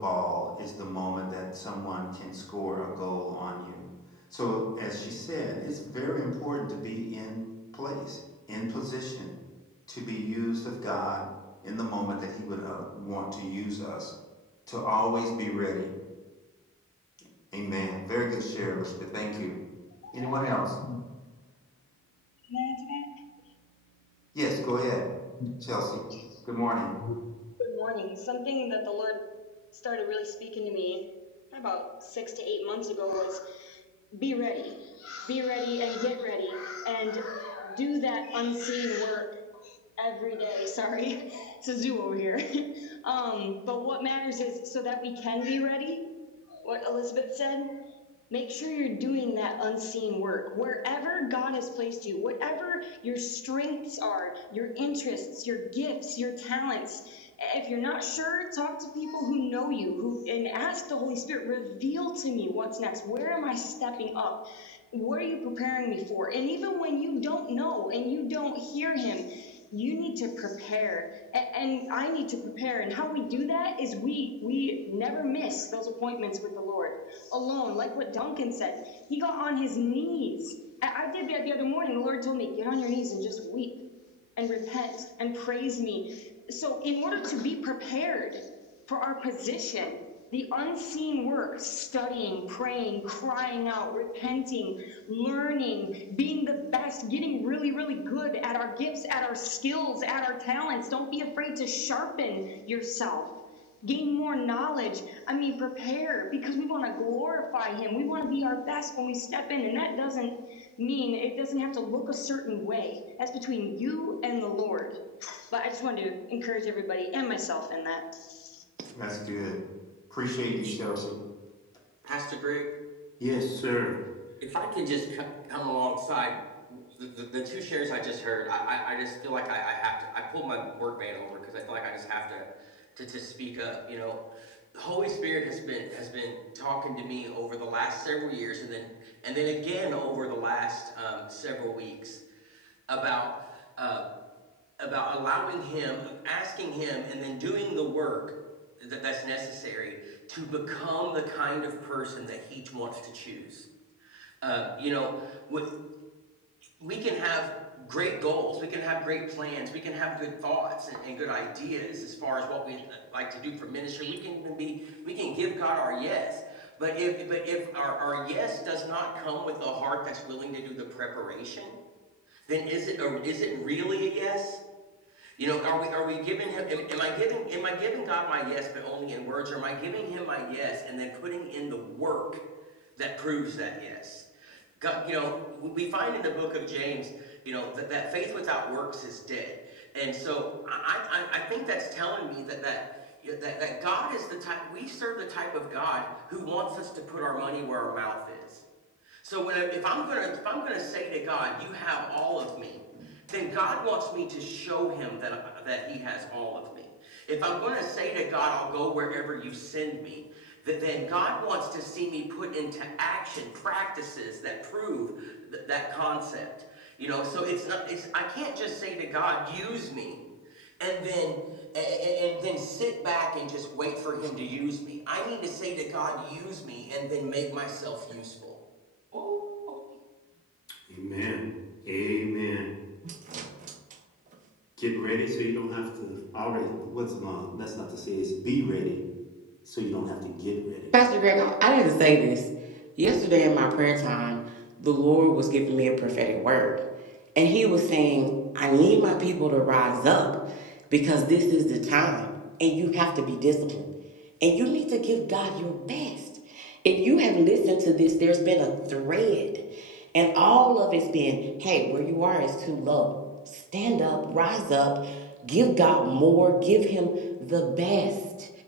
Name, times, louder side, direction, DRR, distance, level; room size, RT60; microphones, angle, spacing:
voice 1, 0.0-3.8 4.3-7.5 7.7-8.2 8.5-9.3 9.9-11.3 11.6-14.1 14.7-15.9 17.5-19.6 20.1-20.8 24.3-25.1 25.6-26.0 26.4-26.9 118.9-119.6 120.1-121.2 123.2-124.0 230.9-231.5 231.8-232.7 234.8-239.0 239.7-240.9, left 1 dB, 20° left, -2 dB, 0.9 m, -32 dB
voice 2, 22.5-23.2 25.4-25.5 26.3-26.4 27.1-27.2 27.6-29.2 29.8-31.0 31.5-33.8 34.1-39.3 39.6-46.0 46.5-47.8 48.3-80.5 80.8-83.7 84.4-88.5 88.9-90.0 90.3-103.3 103.8-118.6, left 4 dB, 80° left, 7 dB, 0.5 m, -31 dB
voice 3, 122.0-122.6 124.5-126.4 126.7-142.2 142.4-142.6 142.9-144.0 144.8-148.2 148.8-153.7 154.0-155.7 156.8-157.5 157.8-171.8 172.3-174.6 175.2-182.2 183.0-198.5 199.1-220.2 220.5-228.6, right 2 dB, 80° right, 2 dB, 0.8 m, -32 dB
voice 4, 229.1-229.8 233.1-233.5 240.9-242.4 243.0-244.4 244.8-246.8 247.4-252.3 252.6-253.8 254.4-256.2 256.5-263.1 263.5-267.1 267.4-268.5, right 2 dB, 35° right, 5 dB, 0.4 m, -23 dB
7.9 x 3.0 x 2.2 m, 1.2 s
head